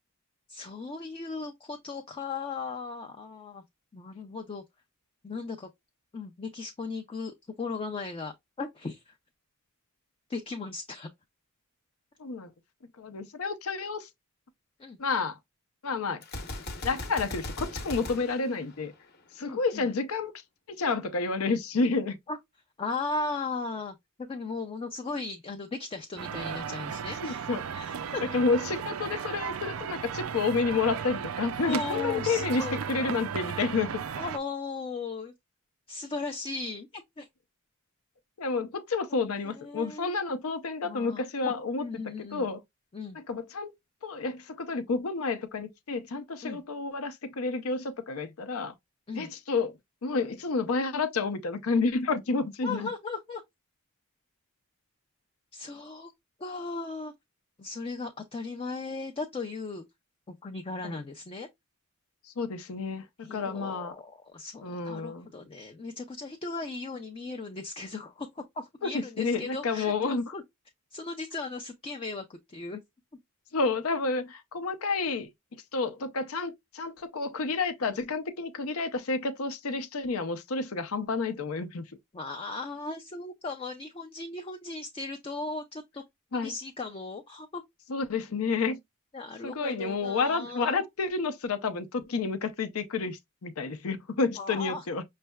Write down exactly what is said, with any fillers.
そういうことか。なるほど。なんだか、うん、メキシコに行く心構えができました。そうなんです。だからね、それを許容す、うん、まあ、まあまあ、楽は楽です。こっちも求められないんで、すごいじゃん、時間ぴったりじゃんとか言われるし。ああー、逆にもうものすごい、あの、できた人みたいになっちゃうんですね。そうそう。なんかもう仕事でそれをするとなんかチップ多めにもらったりとか、こんなに丁寧にしてくれるなんてみたいな。おー、素晴らしい。でもこっちもそうなります。もうそんなの当然だと昔は思ってたけど、なんかもうちゃんと約束通りごふんまえとかに来て、ちゃんと仕事を終わらせてくれる業者とかがいたら、うん、え、ちょっと、もういつもの倍払っちゃおうみたいな感じの気持ちになる。そうか。それが当たり前だというお国柄なんですね。そうですね。だからまあ、そう、なるほどね。めちゃくちゃ人がいいように見えるんですけど、見えるんですけど、なんかもう、その実はあの、すっげえ迷惑っていう。そう、多分、細かい人とか、ちゃん、ちゃんとこう、区切られた、時間的に区切られた生活をしてる人にはもうストレスが半端ないと思います。まあ、そうか、まあ、日本人、日本人してると、ちょっと厳しいかも。はい、そうですね。すごいね、もう笑、笑ってるのすら多分時にムカついてくるみたいですよ。人によっては。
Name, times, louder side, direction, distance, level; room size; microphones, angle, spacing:
voice 1, 0.5-3.6 3.9-4.6 5.2-5.7 6.1-9.1 10.3-11.1 14.8-15.0 19.4-19.9 22.3-22.4 22.8-23.9 24.3-27.4 27.7-28.3 31.6-32.8 34.2-35.3 35.9-37.3 39.5-40.1 40.8-41.5 41.8-42.5 42.9-43.2 46.4-46.6 49.1-49.3 52.6-53.4 55.5-56.1 56.4-57.1 57.6-59.8 60.4-61.5 63.2-70.4 70.9-72.8 82.1-86.0 86.3-87.6 89.1-90.8 94.4-94.8, left 3 dB, 25° left, 0.4 m, -37 dB
voice 2, 12.2-12.5 13.0-14.1 15.0-15.4 15.8-16.2 16.8-18.9 19.4-20.3 20.7-22.2 27.2-27.7 28.2-34.0 38.4-42.0 42.3-42.6 43.1-43.7 44.0-48.7 49.2-49.7 50.0-52.9 60.8-61.0 62.4-63.9 64.6-65.3 68.8-70.3 73.5-75.3 75.7-81.9 86.3-86.5 87.9-88.8 89.4-95.0, left 4 dB, 80° left, 0.6 m, -30 dB
Gunshot gunfire, 16.2-19.3, left 1 dB, 45° left, 0.9 m, -39 dB
sound 1, 26.2-34.4, right 7 dB, 75° right, 0.4 m, -35 dB
5.4 x 3.2 x 2.2 m
head